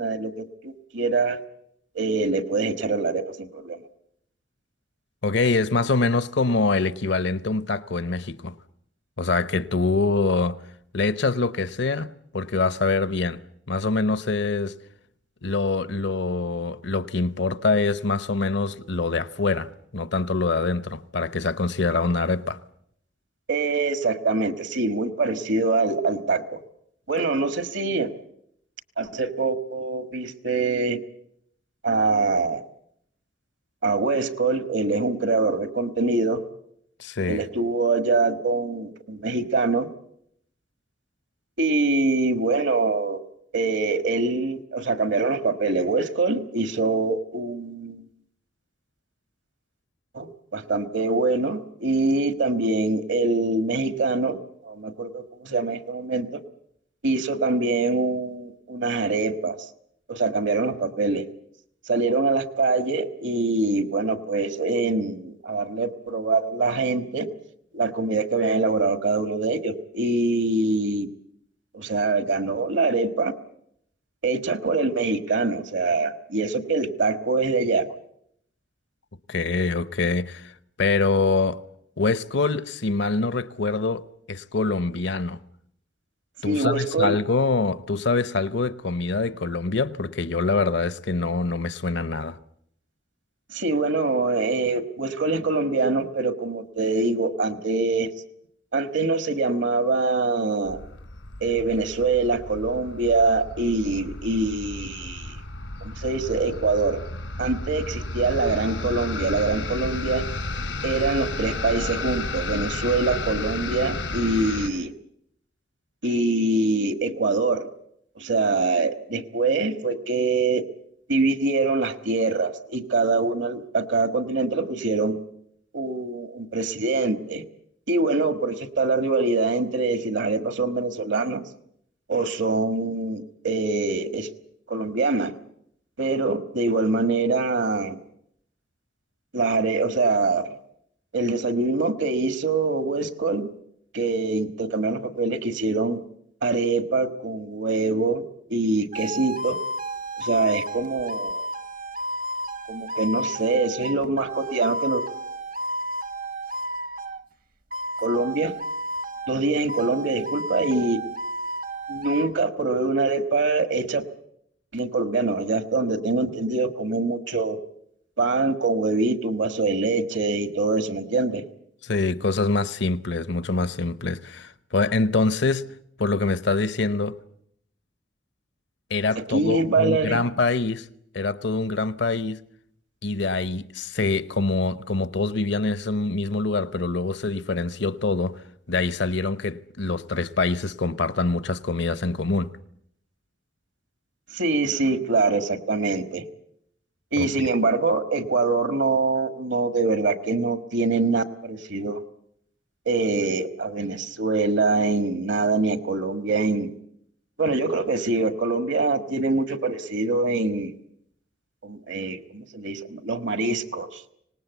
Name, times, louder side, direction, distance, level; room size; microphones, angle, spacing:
voice 1, 0.0-1.4 1.9-3.8 23.5-26.6 27.1-28.1 29.0-31.0 31.8-32.6 33.8-36.4 37.3-39.9 41.6-43.2 43.5-48.1 50.1-54.4 54.6-56.4 57.0-59.6 60.1-61.3 61.9-67.3 67.7-71.1 71.7-73.3 74.2-77.9 86.4-87.2 93.5-98.1 98.7-100.8 101.4-105.4 105.8-107.0 107.4-110.3 110.8-114.9 116.0-117.7 118.2-120.6 121.1-125.2 125.7-127.4 127.9-131.4 132.1-134.3 134.7-135.3 136.0-138.0 139.3-140.5 141.1-143.5 143.9-146.0 146.4-148.2 148.5-149.6 150.2-151.5 152.7-155.0 158.0-158.5 159.3-161.0 161.9-164.0 164.7-167.6 168.2-171.4 179.1-180.2 194.3-196.2 197.1-202.0 202.9-206.7 207.4-210.7 211.6-214.0, right 3 dB, 75° right, 1.6 m, -24 dB
voice 2, 5.2-8.6 9.2-10.6 10.9-13.4 13.7-14.7 15.4-22.6 37.0-37.4 79.3-80.5 80.8-81.6 82.0-85.4 86.4-92.4 171.8-175.7 176.0-177.1 178.9-180.9 181.1-182.4 183.0-188.4 188.7-192.5 197.2-197.5, left 3 dB, 70° left, 0.9 m, -24 dB
sound 1, 100.7-114.7, left 2 dB, 90° left, 2.7 m, -33 dB
Sirène police, 148.9-157.2 157.7-159.4 159.7-162.3, right 1 dB, 50° right, 0.8 m, -32 dB
25.5 x 19.0 x 8.1 m
head